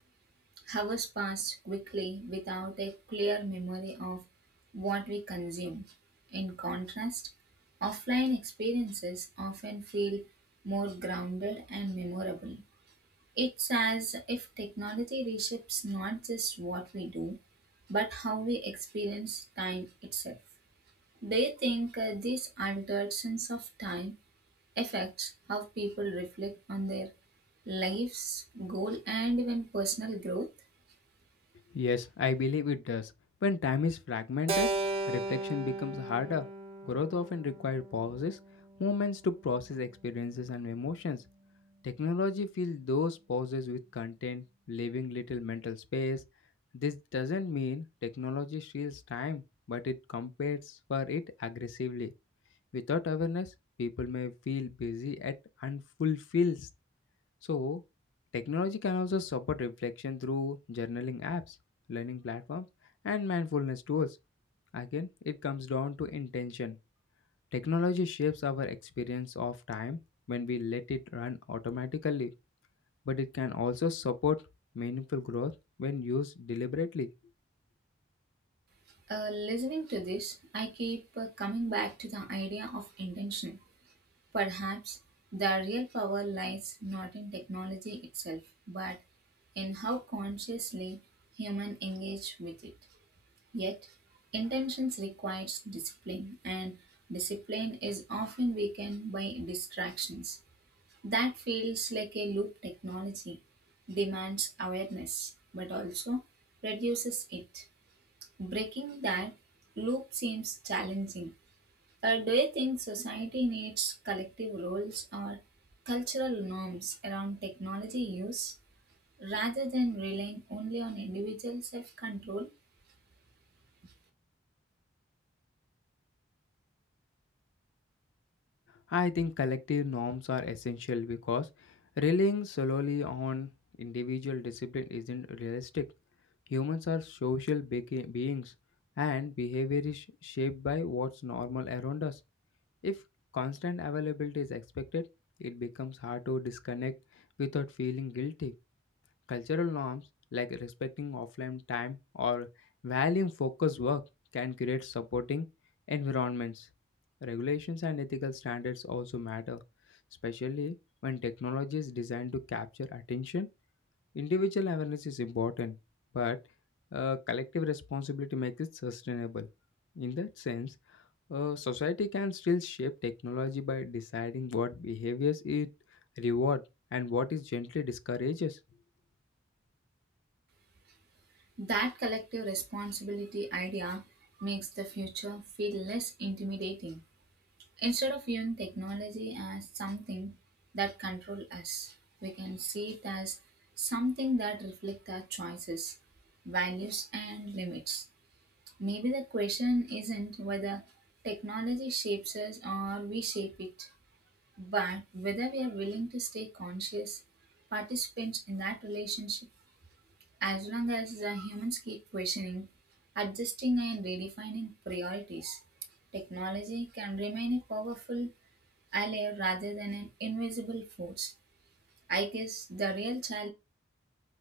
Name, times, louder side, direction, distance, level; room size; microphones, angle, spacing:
voice 1, 0.7-4.2 4.7-5.9 6.3-7.2 7.8-10.3 10.6-12.6 13.4-17.4 17.9-20.4 21.2-24.2 24.8-27.1 27.7-30.5 79.1-83.6 84.3-85.0 85.3-88.4 88.7-89.0 89.6-91.0 91.4-92.7 93.5-93.8 94.3-96.8 97.1-100.4 101.0-103.4 103.9-106.2 106.6-107.6 108.4-109.4 109.8-111.3 112.0-115.4 115.9-118.5 119.2-122.5 181.6-184.1 184.4-187.0 187.8-190.4 190.7-191.9 192.2-193.3 193.8-195.9 196.4-198.0 198.8-200.8 201.2-203.9 204.6-207.2 207.7-209.4 210.4-212.7 213.2-215.6 216.1-218.3 218.9-221.3 222.1-223.5, right 2 dB, 55° right, 0.7 m, -34 dB
voice 2, 31.7-33.1 33.4-34.7 35.1-36.5 36.8-38.4 38.8-41.2 41.8-46.2 46.7-49.4 49.7-52.1 52.7-53.5 53.8-56.7 57.5-57.8 58.3-61.6 61.9-62.7 63.0-64.1 64.7-66.8 67.5-70.0 70.3-72.3 73.1-74.4 74.7-75.5 75.8-77.1 128.9-131.5 132.0-133.5 133.8-135.8 136.5-138.5 139.0-142.2 142.8-143.0 143.3-145.1 145.4-146.9 147.4-148.5 149.3-150.0 150.3-152.5 152.8-154.0 154.3-155.5 155.9-156.7 157.2-159.6 160.2-160.8 161.0-163.5 164.1-165.8 166.1-166.4 166.9-169.5 170.0-170.7 171.3-175.7 176.2-176.6 176.9-178.6, left 5 dB, 80° left, 0.4 m, -33 dB
Keyboard (musical), 34.5-38.9, right 2 dB, 35° right, 0.3 m, -36 dB
4.7 x 2.0 x 2.2 m
head